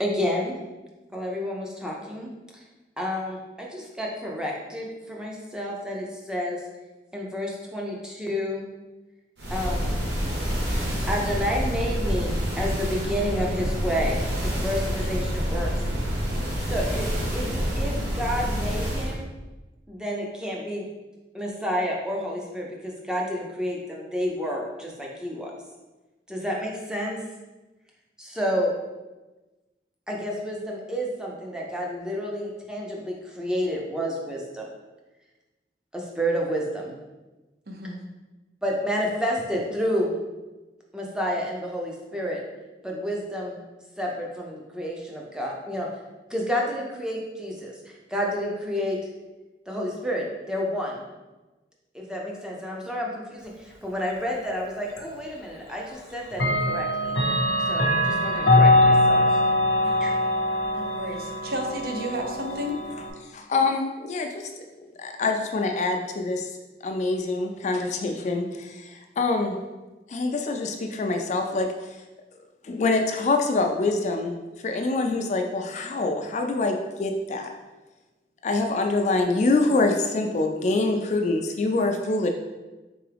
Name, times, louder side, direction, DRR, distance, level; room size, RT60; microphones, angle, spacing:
voice 1, 0.0-0.5 1.1-2.3 3.0-6.6 7.1-8.6 9.5-10.0 11.1-14.2 14.6-15.7 16.6-19.3 19.9-20.9 21.3-25.5 26.3-27.2 28.2-28.7 30.1-34.7 35.9-36.9 38.6-40.1 40.9-42.4 42.8-43.6 44.0-45.9 46.3-47.7 48.1-49.0 49.7-51.0 51.9-57.2 57.7-59.3 60.0-60.1, equal, 5° right, -2 dB, 0.6 m, -30 dB
sound 1, 9.4-19.2, equal, 75° right, 1.0 m, -27 dB
voice 2, 37.7-38.0 59.8-60.0 60.8-62.8, equal, 55° right, 2 dB, 0.6 m, -32 dB
Clock, 55.0-55.1 56.3-63.1, left 1 dB, 80° left, 0.7 m, -22 dB
voice 3, 63.3-64.5 65.0-66.5 66.8-69.6 70.1-71.7 72.6-74.3 74.6-77.5 78.4-82.3, left 3 dB, 40° left, 4 dB, 0.3 m, -25 dB
3.8 x 3.5 x 3.4 m, 1.2 s
head